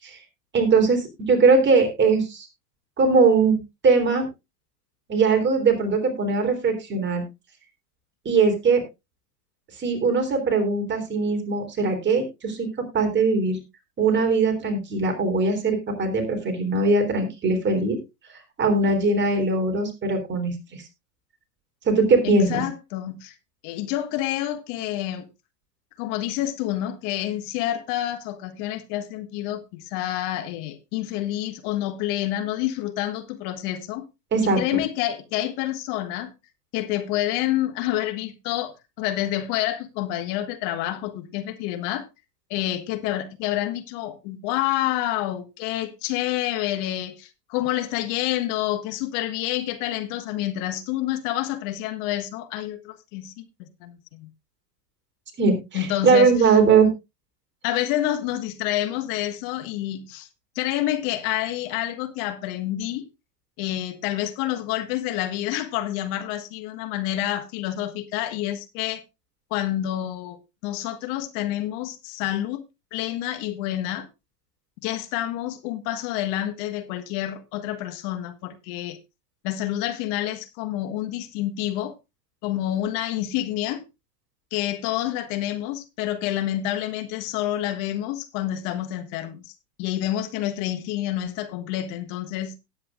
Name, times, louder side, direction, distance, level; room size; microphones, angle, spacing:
voice 1, 0.5-2.5 3.0-4.3 5.1-7.2 8.3-8.8 9.8-12.7 12.9-13.6 14.0-18.0 18.6-20.5 21.9-22.7 34.3-34.6 55.4-56.9, right 4 dB, 25° right, 3.5 m, -20 dB
voice 2, 22.2-23.3 23.6-25.3 26.0-34.1 34.4-36.3 36.7-42.1 42.5-54.3 55.7-56.5 57.6-60.3 60.5-63.1 63.6-69.0 69.5-72.6 72.9-74.1 74.8-79.0 79.4-81.9 82.4-83.8 84.5-89.4 89.8-92.5, left 13 dB, 45° left, 1.5 m, -28 dB
18.0 x 8.6 x 2.4 m
hypercardioid pair, 100°, 46 cm